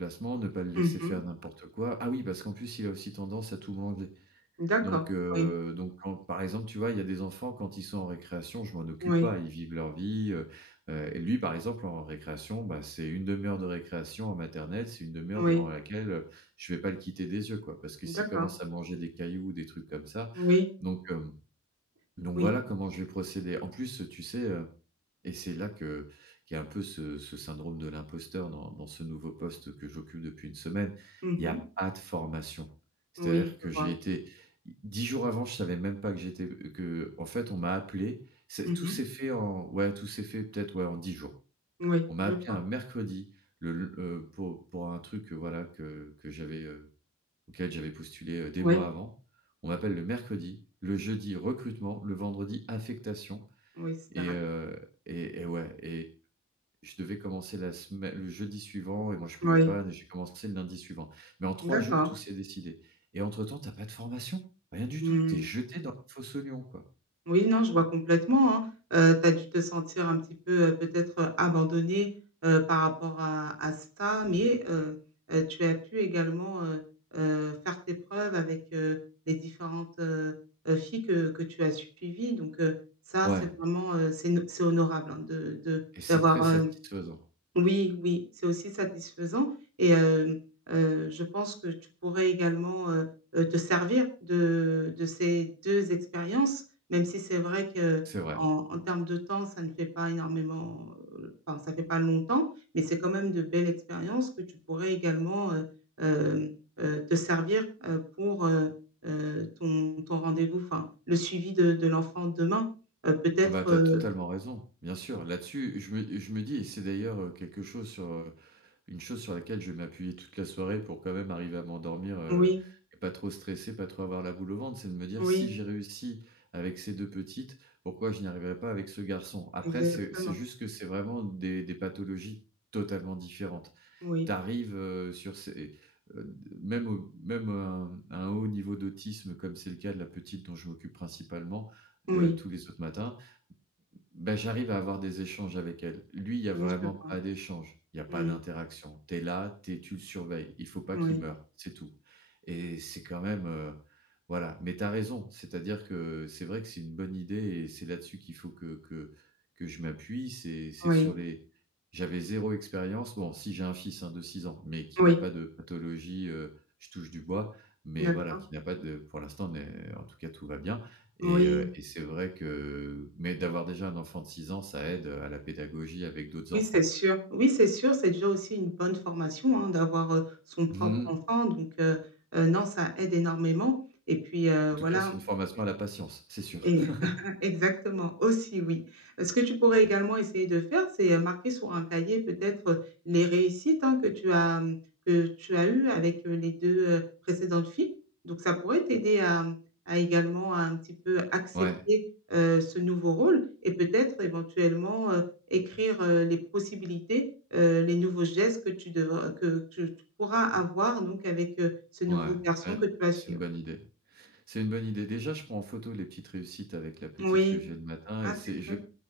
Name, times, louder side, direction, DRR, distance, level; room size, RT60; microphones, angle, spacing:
voice 1, 0.0-4.4 4.8-20.5 20.8-21.3 22.2-24.7 25.2-32.7 33.1-41.3 42.1-43.2 43.6-46.9 47.5-49.1 49.6-53.4 53.7-53.8 54.1-56.1 56.8-64.4 64.7-66.8 83.2-83.5 85.9-87.2 98.0-98.4 113.4-122.5 123.0-132.4 132.7-143.4 144.1-159.3 159.6-161.3 161.9-166.5 166.9-176.6 180.7-181.1 184.8-187.1 201.5-201.8 212.1-212.4 212.6-212.8 213.1-213.8 214.1-218.8, right 2 dB, 45° right, 4 dB, 1.3 m, -36 dB
voice 2, 0.7-1.2 4.6-5.0 5.3-5.5 9.0-9.3 15.4-15.6 18.0-18.5 20.4-20.7 22.3-22.5 31.2-31.6 33.2-33.5 33.8-33.9 38.7-38.9 41.8-42.4 48.6-48.8 53.8-54.2 59.4-59.7 61.6-62.1 65.0-65.5 67.3-68.6 68.9-70.2 70.5-72.1 72.4-75.0 75.3-76.8 77.1-77.8 78.1-79.0 79.3-80.3 80.6-81.3 81.6-82.7 83.1-83.3 83.6-85.8 86.1-86.7 87.5-89.5 89.8-90.4 90.7-91.7 92.0-93.1 93.3-96.6 96.9-98.0 98.3-102.5 102.7-104.3 104.7-105.6 106.0-106.5 106.8-108.7 109.0-112.7 113.0-114.0 122.3-122.6 125.2-125.5 129.6-130.3 134.0-134.3 142.1-142.3 146.5-146.7 148.1-148.4 150.9-151.2 160.8-161.1 165.0-165.2 168.0-168.4 171.2-171.7 176.5-180.2 180.6-182.0 182.3-183.7 184.1-185.2 186.6-192.8 193.0-194.8 195.1-197.0 197.3-197.9 198.2-199.5 199.9-200.8 201.0-201.5 201.9-202.0 202.3-205.2 205.5-207.2 207.5-208.6 208.8-209.9 210.2-211.7 212.0-213.4 217.2-217.6 218.2-218.3 218.7-218.8, right 1 dB, 85° right, 3 dB, 2.9 m, -27 dB
25.0 x 9.4 x 2.4 m, 0.34 s
head